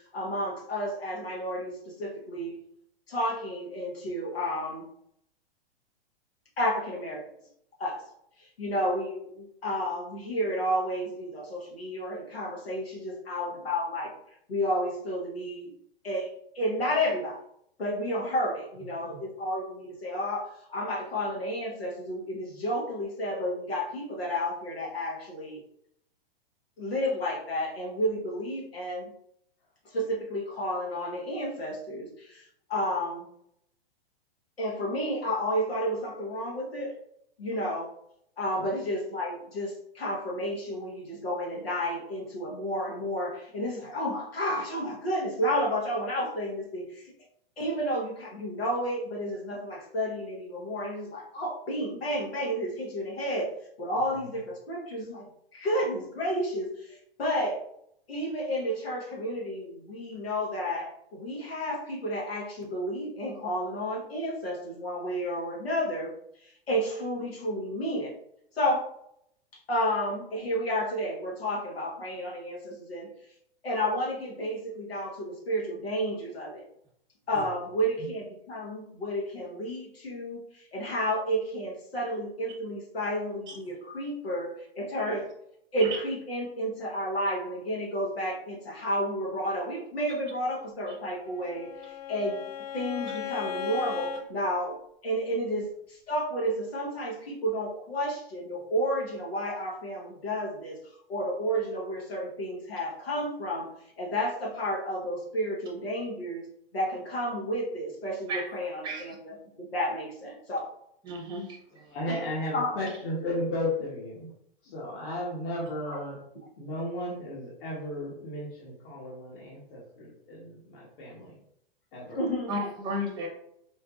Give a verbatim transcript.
amongst us as minorities, specifically talking into um, African Americans, us. You know, we uh, we hear it always, either on social media or in conversations just out and about, like, we always feel the need, and, and not everybody, but we don't hurt it. You know, it's always the need to say, oh, I'm about to call in the ancestors, and it's jokingly said, but we got people that are out here that actually live like that and really believe in specifically calling on the ancestors. Um, and for me, I always thought it was something wrong with it, you know, uh, but it's just like, just confirmation when you just go in and dive into it more and more. And it's like, oh my gosh, oh my goodness. But I don't know about y'all when I was studying this thing, even though you you know it, but it's just nothing like studying it even more. And it's just like, oh, bing, bang, bang, it just hits you in the head with all these different scriptures. It's like, goodness gracious. But even in the church community, we know that we have people that actually believe in calling on ancestors one way or another and truly, truly mean it. So um, here we are today. We're talking about praying on the ancestors, and, and I want to get basically down to the spiritual dangers of it. Um, what it can become, what it can lead to, and how it can subtly, instantly, silently be a creeper and turn and creep in into our lives. And again, it goes back into how we were brought up. We may have been brought up a certain type of way, and things become normal now, and, and it is stuck with us. So sometimes people don't question the origin of why our family does this, or the origin of where certain things have come from, and that's the part of those spiritual dangers that can come with it, especially with praying on the ancestors, if that makes sense. So, mm-hmm. I, I have a question for the both of you. So I've never, no one has ever mentioned calling on ancestors in my family, ever. Mm-hmm.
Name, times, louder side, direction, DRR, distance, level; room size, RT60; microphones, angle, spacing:
voice 1, 0.1-2.6 3.1-4.8 6.6-7.2 7.8-8.0 8.4-14.1 14.5-15.7 16.0-17.4 17.8-25.6 26.8-29.1 29.8-33.3 34.6-36.9 37.4-37.9 38.4-47.1 47.6-55.3 55.5-57.6 58.1-66.2 66.4-68.1 68.5-68.9 69.7-73.1 73.6-76.6 77.3-85.3 85.7-92.4 92.7-100.8 101.1-106.5 106.7-110.7 112.0-112.2 112.5-112.8 115.8-116.0 122.2-122.6, equal, 85° left, -3 dB, 1.3 m, -31 dB
Bowed string instrument, 91.1-94.3, left 8 dB, 30° left, 1.0 m, -37 dB
voice 2, 111.1-111.5 122.5-123.3, equal, 15° right, -1 dB, 1.0 m, -32 dB
voice 3, 111.7-114.3 114.6-116.2 116.6-121.4 121.9-122.3, left 1 dB, 60° left, -5 dB, 1.4 m, -35 dB
4.6 x 2.5 x 2.4 m, 0.72 s
hypercardioid pair, 115°, 30 cm